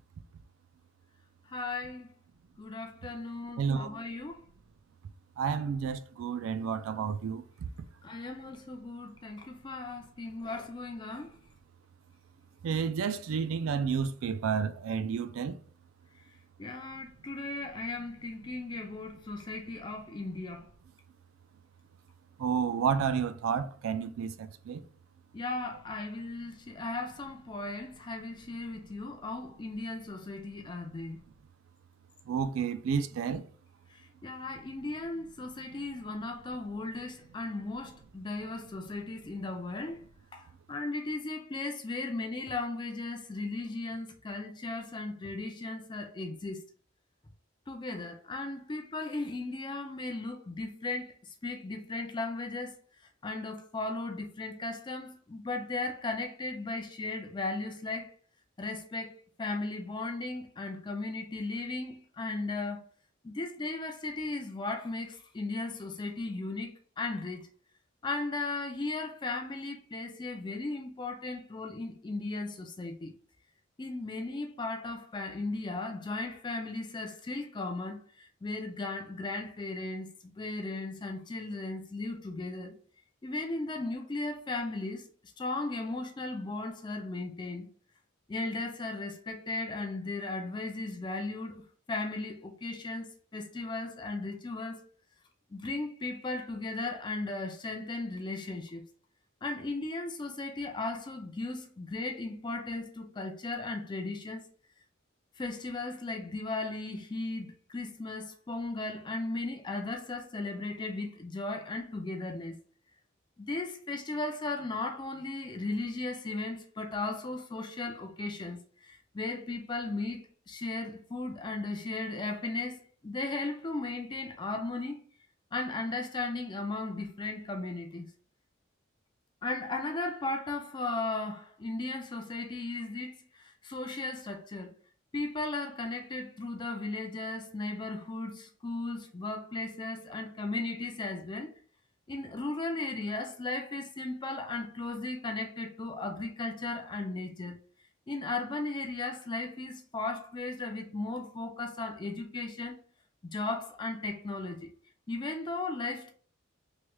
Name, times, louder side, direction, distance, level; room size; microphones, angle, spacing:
voice 1, 1.5-2.1 2.6-4.4 8.0-11.4 16.6-20.7 25.3-31.2 33.9-40.0 40.3-46.6 47.7-52.8 53.2-58.1 58.6-62.9 63.2-67.5 68.0-73.1 73.8-82.8 83.2-85.1 85.4-87.7 88.3-91.6 91.9-94.9 95.5-98.9 99.4-104.5 105.4-112.5 113.4-125.0 125.5-128.0 129.4-134.7 135.1-141.5 142.1-147.6 148.1-152.8 153.3-154.6 155.1-156.1, left 2 dB, 20° left, 0.4 m, -36 dB
voice 2, 3.6-3.9 5.4-7.4 12.6-15.6 22.4-24.8 32.3-33.4, right 6 dB, 90° right, 0.3 m, -31 dB
3.1 x 3.1 x 2.2 m
head